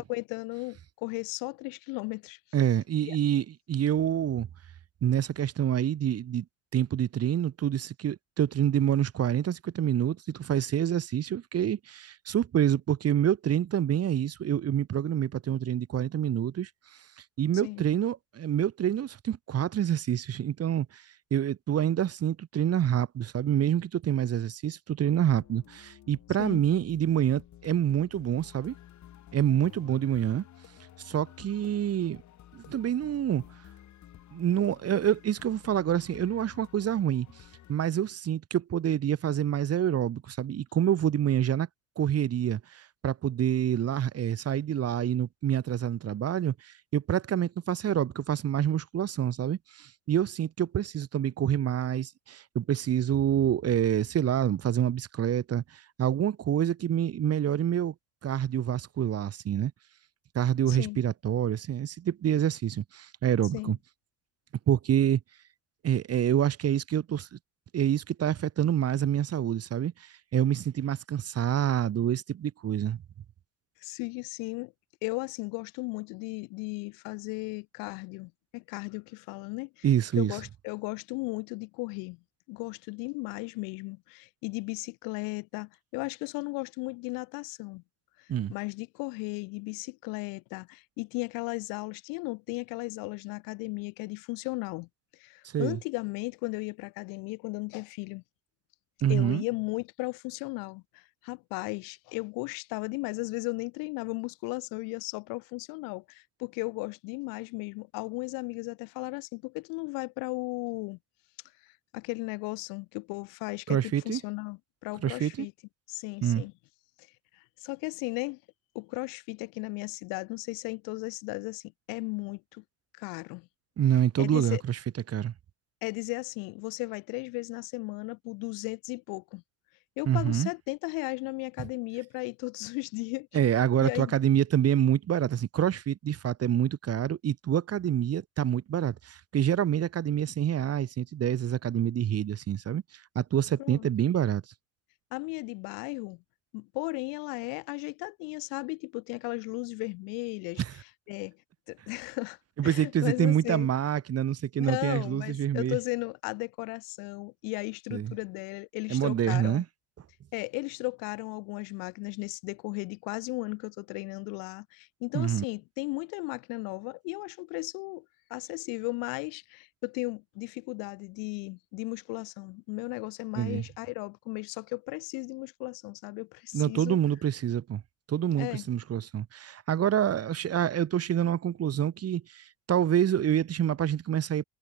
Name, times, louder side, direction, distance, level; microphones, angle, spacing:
voice 1, 0.0-2.4 3.0-3.2 17.6-17.8 26.4-26.6 60.7-61.0 63.5-63.8 73.8-74.7 75.0-79.9 80.2-82.2 82.5-87.8 88.2-94.9 95.2-98.2 99.1-111.0 111.9-115.5 115.9-116.5 117.6-118.4 118.7-122.6 123.0-123.5 124.2-124.6 125.8-129.4 130.0-133.3 133.8-134.2 143.6-143.8 145.1-146.2 146.5-150.6 151.1-151.4 151.7-152.4 152.6-153.7 154.6-159.6 160.3-168.0 168.3-177.0 178.4-178.6, left 28 dB, 85° left, 2.5 m, -36 dB
voice 2, 2.5-4.5 5.0-6.4 6.7-16.7 17.4-21.0 21.3-28.7 29.3-30.4 31.0-32.2 32.5-33.4 34.3-37.3 37.7-41.7 42.0-57.9 58.2-59.7 60.3-63.8 64.7-65.2 65.8-67.4 67.7-73.0 79.8-80.4 88.3-88.5 95.5-95.8 99.0-99.4 113.7-114.2 115.0-115.5 116.2-116.4 123.8-124.8 125.1-125.3 130.1-130.5 133.3-142.8 143.1-144.4 150.6-150.7 152.6-155.8 157.9-158.1 158.9-159.6 165.1-165.4 173.4-173.6 176.5-177.8 178.1-184.4, right 10 dB, 50° right, 1.2 m, -27 dB
sound 1, 25.1-37.8, left 11 dB, 60° left, 2.7 m, -53 dB
supercardioid pair, 70°, 33 cm